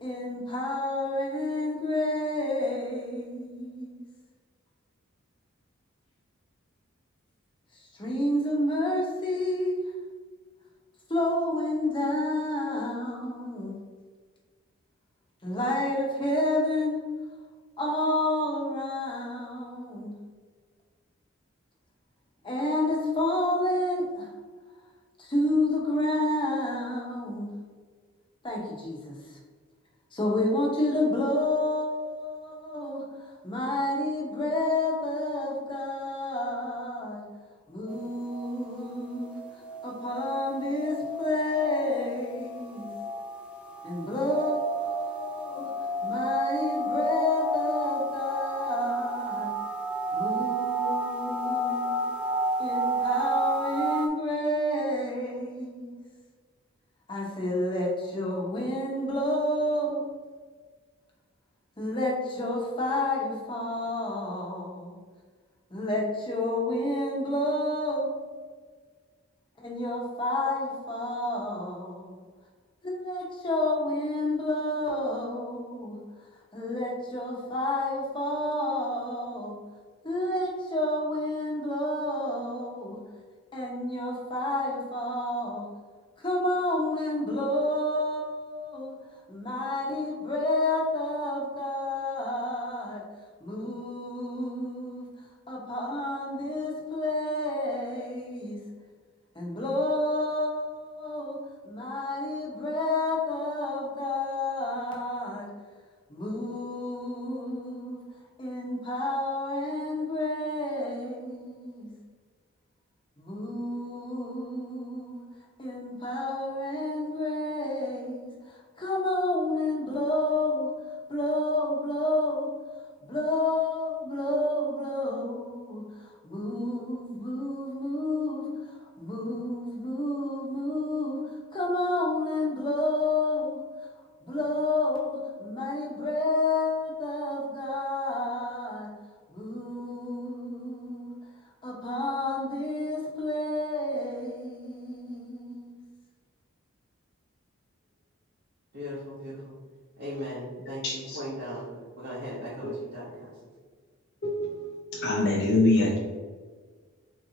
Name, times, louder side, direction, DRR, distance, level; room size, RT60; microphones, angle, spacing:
voice 1, 0.0-4.0 7.9-9.8 11.1-13.8 15.4-17.0 17.8-20.1 22.4-24.3 25.2-27.5 28.4-29.2 30.1-37.2 37.7-39.3 39.8-42.9 43.8-45.7 46.0-49.5 50.1-52.0 52.6-56.0 57.1-60.0 61.8-65.0 65.7-68.1 69.6-72.2 72.8-76.0 76.5-79.6 80.0-83.0 83.5-85.7 86.2-88.9 89.3-93.0 93.4-95.1 95.5-98.6 99.3-101.4 101.6-105.5 106.1-108.0 108.4-111.9 113.2-115.2 115.6-120.7 121.1-122.5 123.0-128.5 129.0-131.2 131.5-133.6 134.2-138.9 139.3-141.2 141.6-145.8, left 1 dB, 25° left, -2 dB, 0.8 m, -30 dB
sound 1, 37.9-54.1, right 2 dB, 5° right, 0.3 m, -32 dB
voice 2, 148.7-149.5 150.0-153.4, equal, 45° right, -9 dB, 0.8 m, -38 dB
voice 3, 150.8-151.2 154.2-154.7 154.9-156.0, left 2 dB, 50° left, -3 dB, 0.5 m, -24 dB
4.4 x 2.9 x 2.7 m, 1.5 s
head